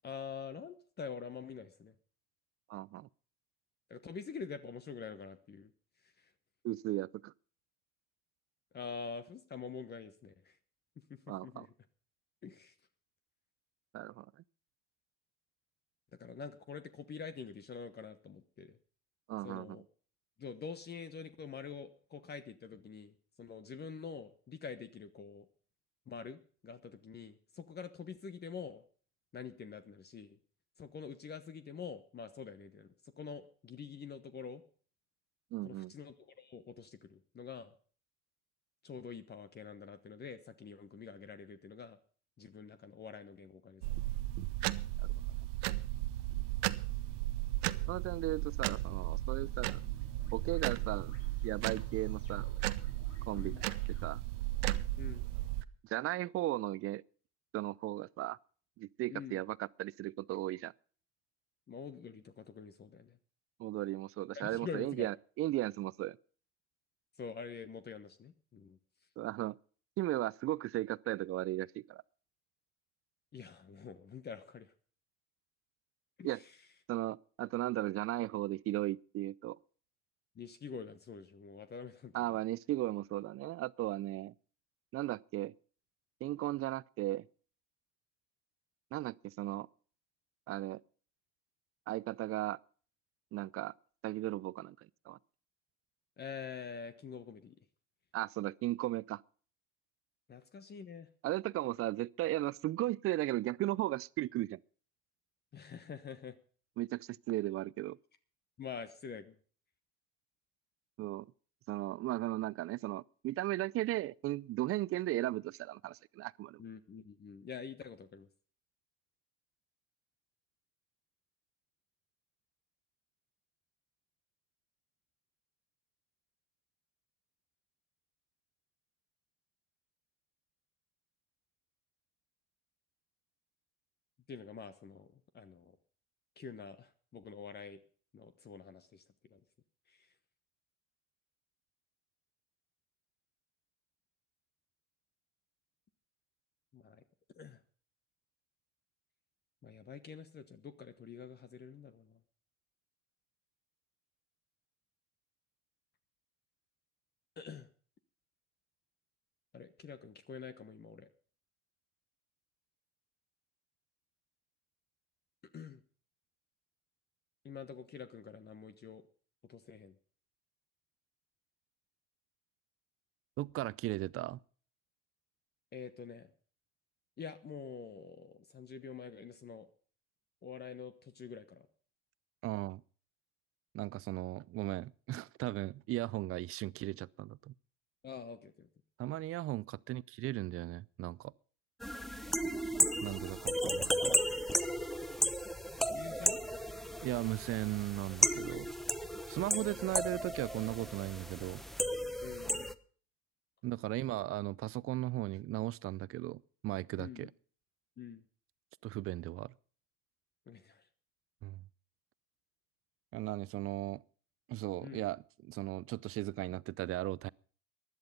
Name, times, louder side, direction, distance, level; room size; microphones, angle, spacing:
voice 1, 0.0-1.9 3.9-5.7 6.2-6.3 8.7-10.6 11.1-11.7 12.4-12.7 16.2-18.8 19.4-19.8 20.4-25.5 26.1-28.8 29.3-30.4 30.8-32.9 33.2-34.6 35.6-37.7 38.8-42.0 42.4-43.8 46.3-46.4 53.3-53.6 55.0-55.2 59.1-59.4 61.7-63.2 64.3-65.1 67.2-68.8 73.3-74.7 76.2-76.6 80.3-82.3 96.2-97.6 100.3-101.1 105.5-106.4 108.6-109.4 116.6-118.3 134.3-135.7 136.4-137.8 138.1-139.0 139.3-139.4 139.9-140.1 146.7-147.0 147.4-147.6 149.6-152.2 157.4-157.7 159.5-161.1 165.5-165.8 167.4-169.0 169.5-169.9 175.7-176.3 177.2-179.7 180.4-181.7 188.0-188.7 195.9-196.4 198.5-198.6 202.2-202.7 207.0-207.3 208.0-208.2 210.5-210.9 214.8-215.0, left 6 dB, 35° left, 1.2 m, -46 dB
voice 2, 2.7-3.1 6.6-7.3 11.3-11.7 13.9-14.3 19.3-19.8 35.5-35.9 45.0-45.1 47.9-49.8 50.3-51.1 51.4-52.5 53.3-53.5 54.0-54.2 55.8-57.0 57.5-58.4 58.8-60.7 63.6-66.2 69.2-69.6 70.0-72.0 76.2-76.4 76.9-79.6 82.1-84.3 84.9-85.5 86.2-87.3 88.9-89.7 90.5-90.8 91.9-92.6 93.3-93.7 94.0-94.8 95.1-95.2 98.1-99.2 101.2-104.6 106.8-108.0 111.0-111.3 111.7-116.6 173.4-174.4 182.4-182.8 183.7-187.5 189.0-191.3 193.0-194.2 197.0-198.7 199.3-201.6 203.6-207.3 208.8-209.5 211.4-211.6 213.1-214.0 214.5-217.3, right 16 dB, 50° right, 0.5 m, -36 dB
sound 1, 43.8-55.6, right 17 dB, 90° right, 0.9 m, -35 dB
sound 2, 48.5-54.0, left 2 dB, 60° left, 5.1 m, -61 dB
sound 3, 191.8-202.7, equal, ahead, 0.9 m, -34 dB
16.0 x 11.0 x 5.3 m
supercardioid pair, 100°, 30 cm